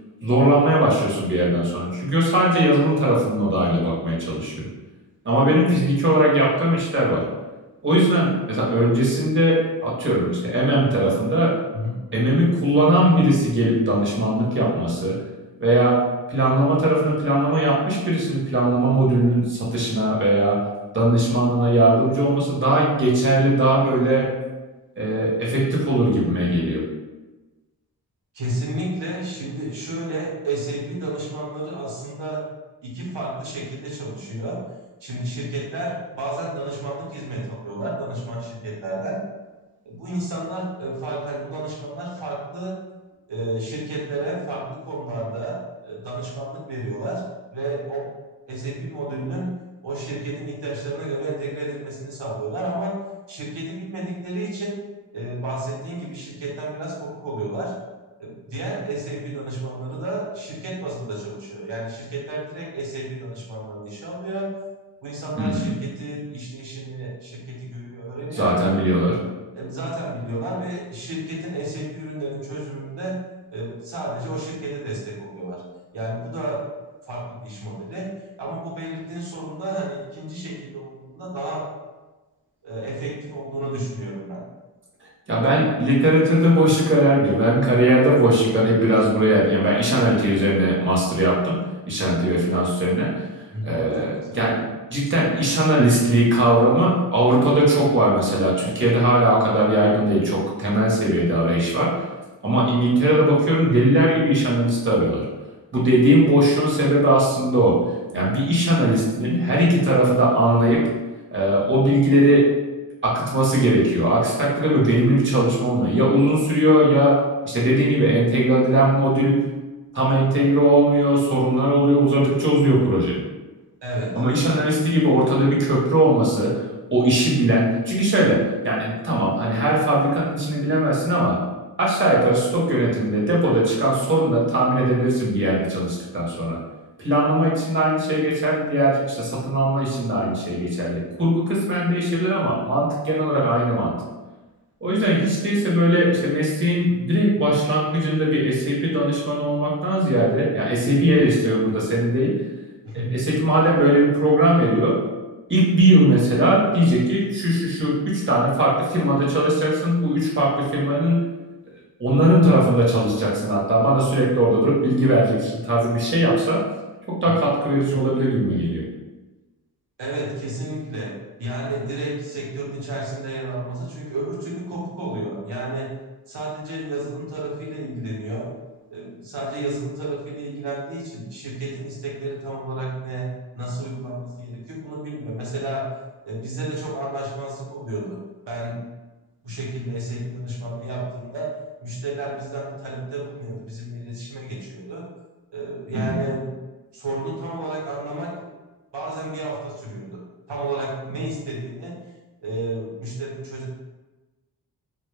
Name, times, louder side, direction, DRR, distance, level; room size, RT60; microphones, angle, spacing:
voice 1, 0.2-4.7 5.2-7.2 7.8-11.6 12.1-15.2 15.6-20.6 20.9-24.4 25.0-26.8 65.3-65.7 68.3-69.2 85.3-93.1 93.6-102.1 102.4-105.2 105.7-110.9 111.3-112.6 113.0-119.5 119.9-123.2 124.1-131.4 131.8-136.6 137.0-144.0 144.8-152.4 152.9-155.0 155.5-161.2 162.0-166.6 167.1-168.8 195.9-196.2, right 1 dB, 30° right, -5 dB, 0.8 m, -19 dB
voice 2, 28.3-32.5 32.8-34.6 35.0-39.2 39.8-42.8 43.3-47.2 47.5-48.1 48.5-49.5 49.8-54.8 55.1-57.7 58.2-64.5 65.0-68.5 69.5-73.2 73.5-75.6 75.9-76.7 77.1-81.7 82.6-84.4 93.5-94.4 123.8-124.2 152.8-153.2 163.1-163.2 167.3-167.5 170.0-175.9 176.3-178.5 178.9-185.9 186.2-188.8 189.4-195.1 195.5-196.5 196.9-198.5 198.9-200.2 200.5-202.0 202.4-203.7, right 2 dB, 85° right, -4 dB, 0.7 m, -31 dB
2.1 x 2.0 x 3.1 m, 1.1 s
wide cardioid pair, 50°, 41 cm